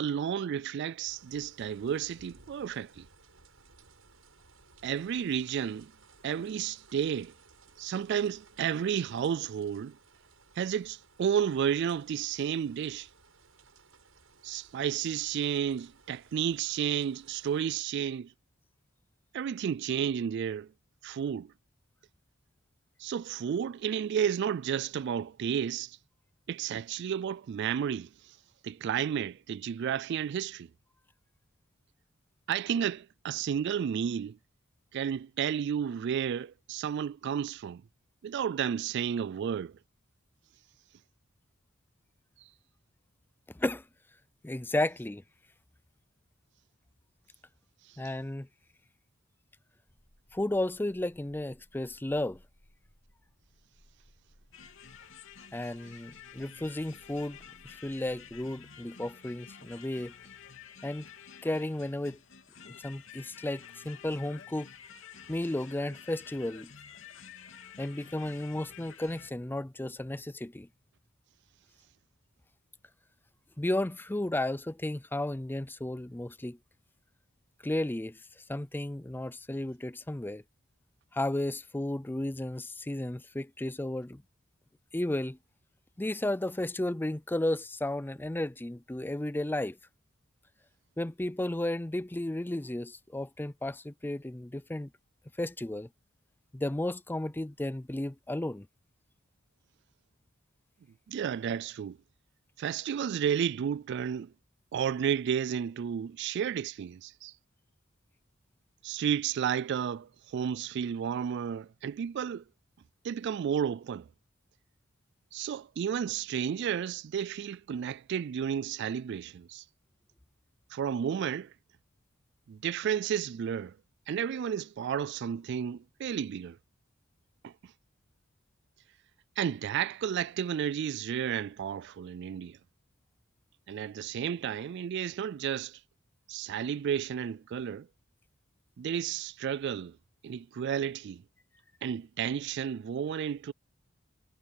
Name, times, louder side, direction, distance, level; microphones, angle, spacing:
voice 1, 0.0-3.1 4.8-5.9 6.2-7.3 7.8-10.0 10.6-13.1 14.4-18.3 19.3-20.7 21.0-21.5 23.0-26.0 26.5-28.4 28.6-30.7 32.5-34.4 34.9-37.8 38.2-39.8 47.9-48.0 101.1-102.0 102.6-104.3 104.7-107.3 108.8-112.4 113.0-114.1 115.3-119.6 120.7-121.5 122.5-123.8 124.1-126.6 127.4-127.7 129.4-132.6 133.7-135.8 136.3-137.9 138.8-140.0 140.2-141.2 141.8-143.5, right 8 dB, 55° right, 0.3 m, -32 dB
sound 1, 1.1-17.8, right 4 dB, 90° right, 7.1 m, -60 dB
voice 2, 44.4-45.2 48.0-48.5 50.3-52.4 55.5-57.4 57.7-60.1 60.8-61.1 61.4-62.2 62.6-64.7 65.3-66.7 67.8-70.7 73.6-76.6 77.6-78.2 78.5-80.4 81.1-84.2 84.9-85.4 86.0-89.8 91.0-94.9 95.4-95.9 96.5-98.7, left 1 dB, 10° left, 0.5 m, -33 dB
sound 2, 49.9-58.5, equal, 90° left, 6.3 m, -64 dB
sound 3, 54.5-69.3, left 7 dB, 65° left, 3.1 m, -51 dB
head